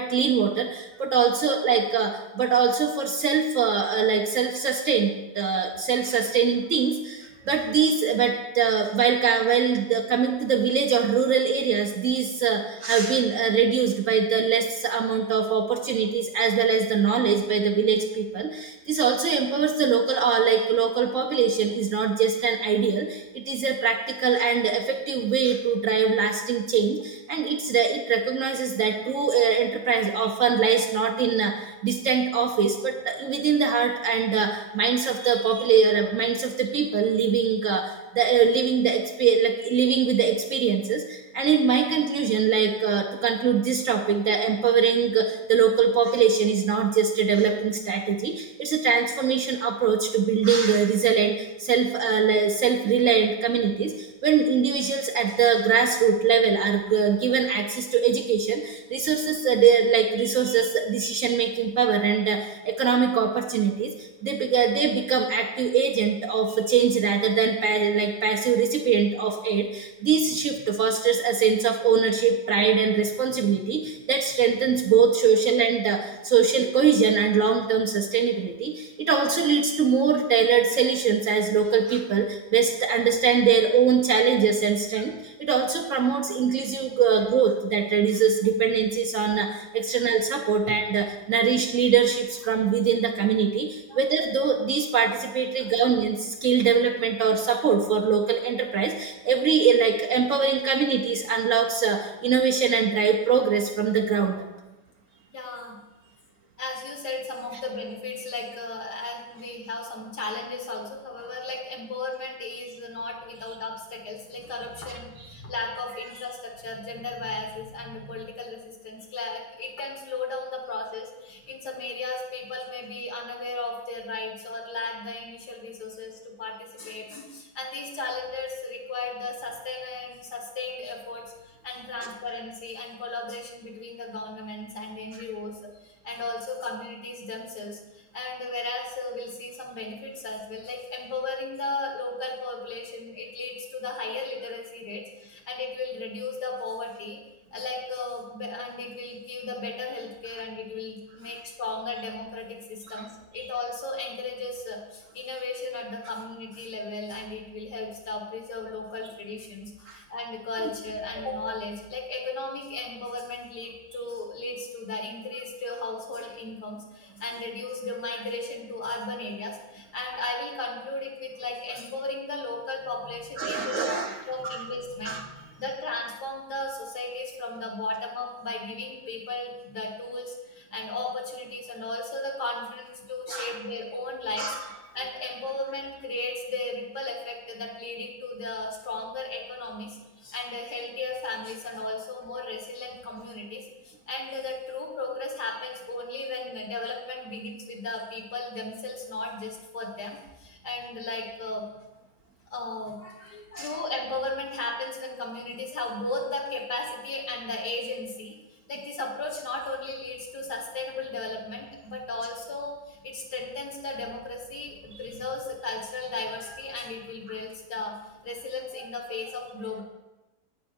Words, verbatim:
clean water, but also like uh, but also for self uh, uh, like self sustain uh, self sustaining things. But these but uh, while ca- while the, coming to the village or rural areas, these uh, have been uh, reduced by the less amount of opportunities as well as the knowledge by the village people. This also empowers the local or like local population is not just an ideal, it is a practical and effective way to drive lasting change. And it's re- it recognizes that true uh, enterprise often lies not in a distant office but uh, within the heart and uh, minds of the popular uh, minds of the people living uh, the uh, living the experience, like living with the experiences. And in my conclusion, like uh, to conclude this topic, the empowering uh, the local population is not just a developing strategy, it's a transformation approach to building uh, resilient self uh, self reliant communities. When individuals at the grassroots level are uh, given access to education, resources uh, they are like resources, decision making power, and uh, economic opportunities, they, be- uh, they become active agent of change rather than pa- like passive recipient of aid. This shift fosters a sense of ownership, pride, and responsibility that strengthens both social and uh, social cohesion and long-term sustainability. It also leads to more tailored solutions as local people best understand their own challenges and strength. It also promotes inclusive uh, growth that reduces dependencies on uh, external support and uh, nourished leaderships from within the community. Whether though these participatory governance, skill development, or support for local enterprise, every uh, like empowering communities unlocks uh, innovation and drive progress from the ground. Yeah, as you said, some of the benefits, like uh, as we have some challenges also. However, like empowerment is not without obstacles, like corruption, lack of infrastructure, gender biases, and political resistance. Cla- it can slow down the process. In some areas, people may be unaware of their rights or lack the initial resources to participate, and these challenges require the sustained sustained efforts and transparency and collaboration between the governments and N G Os and also communities themselves. And whereas uh, we'll see some benefits as well, like empowering the local population, it leads to the higher literacy rates, and it will reduce the poverty, uh, like uh, be- and it will give the better healthcare, and it will make stronger democratic systems. It also encourages uh, innovation at the community level, and it will help to preserve local traditions and culture and knowledge. Like economic empowerment lead to leads to the increased uh, household incomes and reduced migration to urban areas. And I will conclude it with, like, empowering the local population is a long-term investment that transform the societies from the bottom up by giving people the tools and opportunities and also the confidence to shape their own lives. And empowerment creates the ripple effect that leading to the stronger economies and uh, healthier families and also more resilient communities. And the true progress happens only when development begins with the people themselves, not just for them. And like uh, uh, true empowerment happens when communities have both the capacity and the agency. Like this approach not only leads to sustainable development, but also it strengthens the democracy, preserves the cultural diversity, and it will build the resilience in the face of global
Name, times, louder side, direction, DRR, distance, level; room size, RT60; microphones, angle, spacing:
voice 1, 0.0-104.5 114.9-115.0 152.9-153.0 159.9-160.0 173.4-174.1 174.5-174.6 175.1-175.2 183.3-183.5 184.4-184.6 203.6-203.7, right 7 dB, 65° right, 3 dB, 0.9 m, -22 dB
voice 2, 105.3-105.7 106.6-147.2 147.5-184.6 184.9-201.6 202.5-208.4 208.7-218.0 218.2-219.8, left 3 dB, 70° left, -1 dB, 2.2 m, -35 dB
17.5 x 6.1 x 2.6 m, 1.0 s
omnidirectional pair, 1.8 m